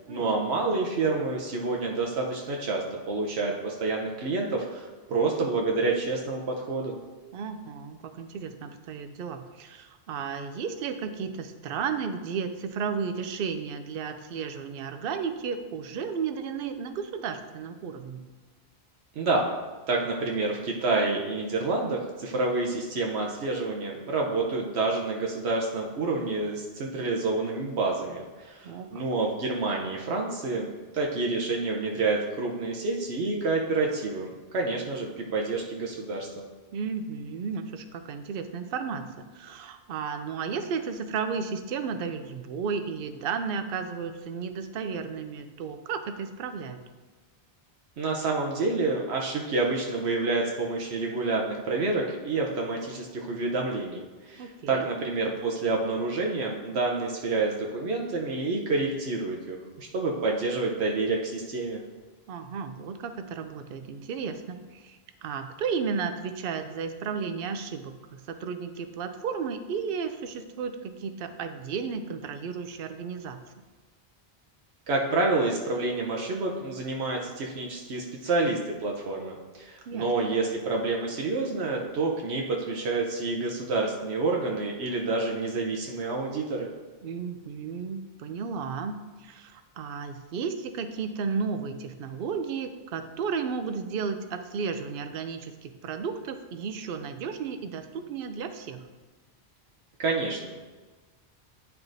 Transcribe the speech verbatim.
Ну а малые фермы сегодня достаточно часто получают постоянных клиентов просто благодаря честному подходу. Ага, как интересно обстоят дела. А есть ли какие-то страны, где цифровые решения для отслеживания органики уже внедрены на государственном уровне? Да, так, например, в Китае и Нидерландах цифровые системы отслеживания работают даже на государственном уровне с централизованными базами. О, как. Ну а в Германии и Франции такие решения внедряют в крупные сети и кооперативы, конечно же, при поддержке государства. Мгм. Ну, слушай, какая интересная информация. А, ну а если эти цифровые системы дают сбой или данные оказываются недостоверными, то как это исправляют? На самом деле ошибки обычно выявляют с помощью регулярных проверок и автоматических уведомлений. Так, Окей. например, после обнаружения данные сверяют с документами и корректируют их, чтобы поддерживать доверие к системе. Ага, вот как это работает. Интересно. А кто именно отвечает за исправление ошибок? Сотрудники платформы или существуют какие-то отдельные контролирующие организации? Как правило, исправлением ошибок занимаются технические специалисты платформы. Но Ясно. если проблема серьезная, то к ней подключаются и государственные органы или даже независимые аудиторы. Мгм, поняла. А есть ли какие-то новые технологии, которые могут сделать отслеживание органических продуктов еще надежнее и доступнее для всех? Конечно,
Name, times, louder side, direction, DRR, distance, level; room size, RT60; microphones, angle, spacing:
voice 1, 0.1-7.0 19.2-19.5 19.9-36.4 48.0-61.8 74.9-86.7 100.0-100.6, right 3 dB, 80° right, 0 dB, 1.0 m, -28 dB
voice 2, 7.3-18.2 28.6-29.0 36.7-46.8 54.4-54.9 62.3-73.4 79.9-80.1 87.0-98.8, right 6 dB, 65° right, 8 dB, 0.7 m, -33 dB
9.6 x 4.5 x 2.6 m, 1.3 s
omnidirectional pair, 1.1 m